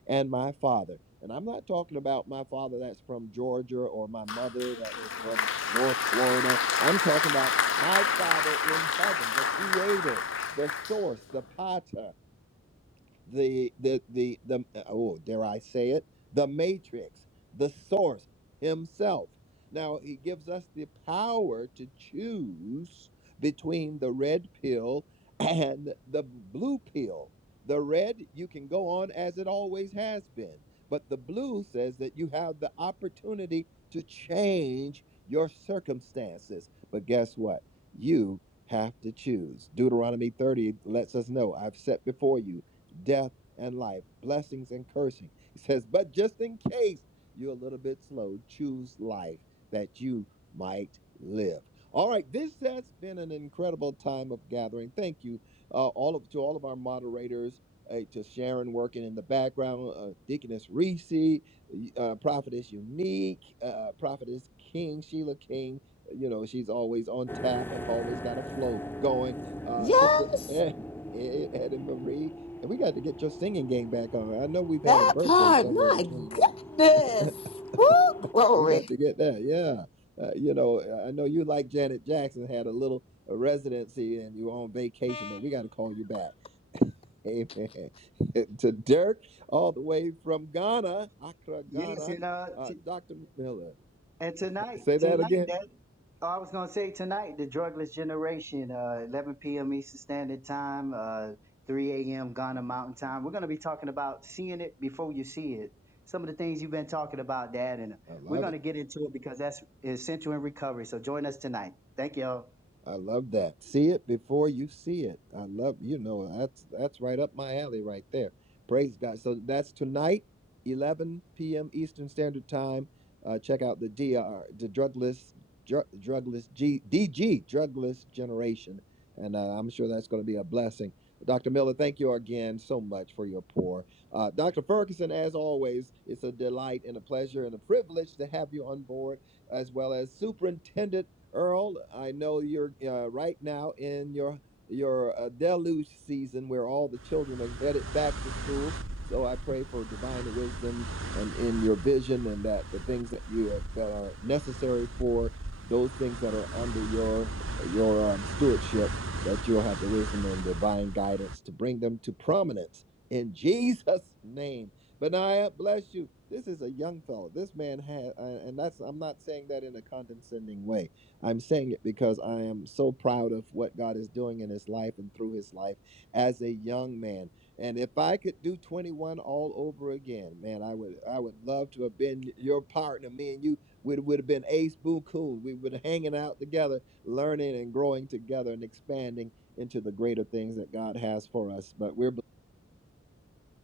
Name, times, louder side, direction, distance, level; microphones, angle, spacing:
voice 1, 0.1-7.5 7.8-10.2 10.5-12.1 13.3-16.0 16.3-17.2 17.5-18.2 18.6-19.3 19.7-23.1 23.4-25.0 25.4-27.3 27.6-30.6 30.9-33.6 33.9-35.0 35.3-36.7 36.9-37.6 38.0-38.4 38.7-42.6 42.9-43.3 43.6-45.3 45.6-47.0 47.4-49.4 49.7-50.2 50.5-50.9 51.2-51.6 51.9-55.4 55.7-57.6 57.9-65.8 66.1-69.3 69.6-69.9 70.5-70.7 71.1-72.3 72.6-76.4 77.2-77.3 78.5-79.9 80.2-83.0 83.3-86.3 86.7-86.9 87.2-92.1 92.6-93.7 94.9-95.5 108.1-108.5 112.9-118.3 118.7-120.2 120.7-122.9 123.2-125.3 125.7-128.8 129.2-130.9 131.2-133.8 134.1-139.2 139.5-141.0 141.3-144.4 144.7-148.7 149.1-150.9 151.1-155.3 155.7-162.8 163.1-164.7 165.0-170.9 171.2-177.3 177.6-183.6 183.8-189.3 189.6-192.2, right 2 dB, 30° right, 1.1 m, -31 dB
Applause, 4.3-11.4, left 6 dB, 75° left, 1.4 m, -28 dB
sound 1, 67.3-78.3, equal, 10° left, 3.5 m, -41 dB
voice 2, 69.8-70.4 74.9-77.3 77.8-78.8 85.1-85.4, left 3 dB, 30° left, 1.4 m, -21 dB
voice 3, 91.7-92.8 94.2-95.7 96.2-101.4 101.7-105.7 106.1-108.0 108.3-112.5, right 1 dB, 15° right, 5.6 m, -35 dB
sound 2, 146.9-161.4, right 2 dB, 90° right, 3.5 m, -37 dB
head